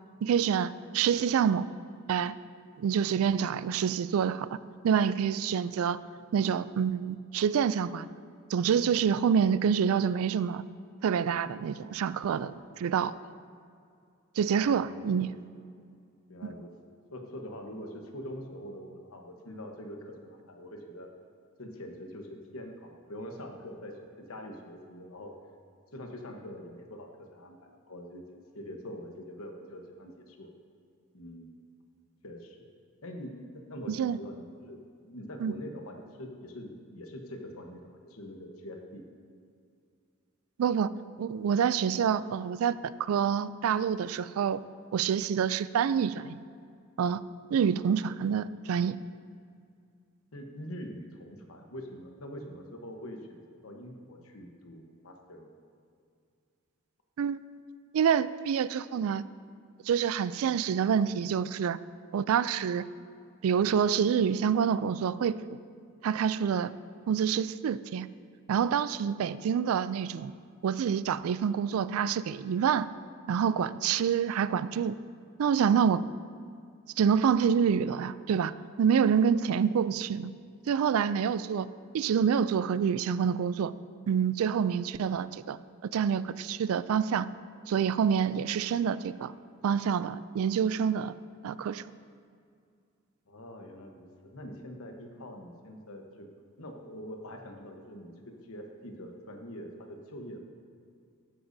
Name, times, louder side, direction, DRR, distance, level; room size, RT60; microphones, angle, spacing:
voice 1, 0.2-1.7 2.1-2.3 2.8-4.6 4.8-6.0 6.3-8.1 8.5-10.6 11.0-13.1 14.4-15.3 33.9-34.2 35.4-35.5 40.6-40.9 41.2-44.6 44.9-46.4 47.0-47.2 47.5-49.0 57.2-57.4 57.9-59.2 59.9-61.8 62.1-62.9 63.4-65.4 66.0-66.7 67.1-68.1 68.5-70.3 70.6-72.9 73.3-75.0 75.4-76.1 77.0-80.3 80.7-81.7 81.9-83.7 84.1-85.6 85.8-87.3 87.7-89.3 89.6-91.1 91.4-91.8, right 7 dB, 75° right, 16 dB, 0.3 m, -27 dB
voice 2, 14.6-15.3 16.3-16.7 17.1-21.1 21.6-25.4 25.9-28.2 28.5-30.5 31.1-31.5 32.2-32.7 33.0-34.8 35.0-39.0 50.3-55.5 93.3-96.3 96.6-98.2 98.4-100.4, equal, 75° left, 3 dB, 1.1 m, -44 dB
13.0 x 10.0 x 2.7 m, 2.3 s
head